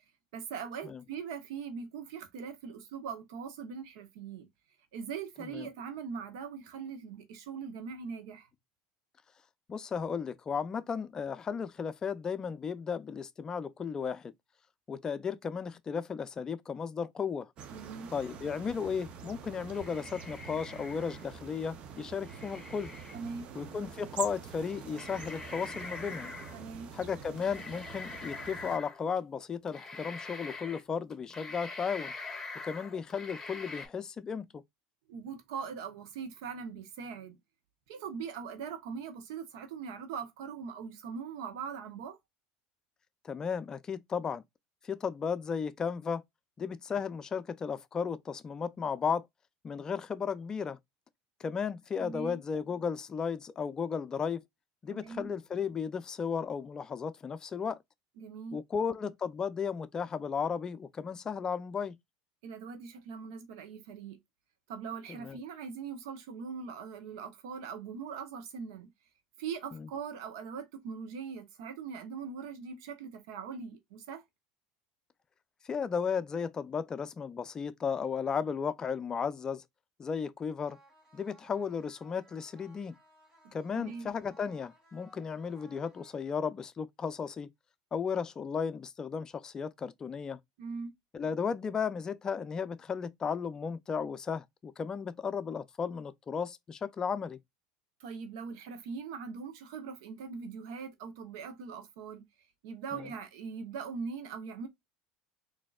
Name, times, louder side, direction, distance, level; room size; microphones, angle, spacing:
voice 1, 0.3-4.5 4.9-8.5 17.7-18.1 23.1-23.5 26.5-26.9 35.1-37.4 37.9-42.2 52.0-52.4 54.9-55.3 58.2-58.6 62.4-64.2 64.7-68.9 69.4-74.2 83.7-84.1 90.6-90.9 98.0-102.2 102.6-104.7, right 6 dB, 80° right, 1.0 m, -41 dB
voice 2, 9.7-14.3 14.9-17.5 18.1-22.9 23.6-26.3 26.9-32.1 32.6-34.6 43.2-44.4 44.8-46.2 46.6-49.2 49.6-50.8 51.4-54.4 54.8-57.8 58.5-62.0 65.2-65.4 69.7-69.9 75.6-79.6 80.0-80.8 81.1-82.9 83.5-87.5 87.9-90.4 91.1-97.4 102.9-103.1, left 6 dB, 30° left, 0.4 m, -35 dB
sound 1, 17.6-28.8, right 7 dB, 50° right, 0.7 m, -46 dB
sound 2, 19.7-21.4 22.3-23.2 24.3-24.4 24.9-26.6 27.4-29.2 29.7-30.8 31.1-33.9, left 3 dB, 10° left, 1.4 m, -44 dB
sound 3, 80.7-86.7, right 1 dB, 25° right, 2.6 m, -62 dB
4.0 x 2.7 x 2.3 m
supercardioid pair, 100°, 2 cm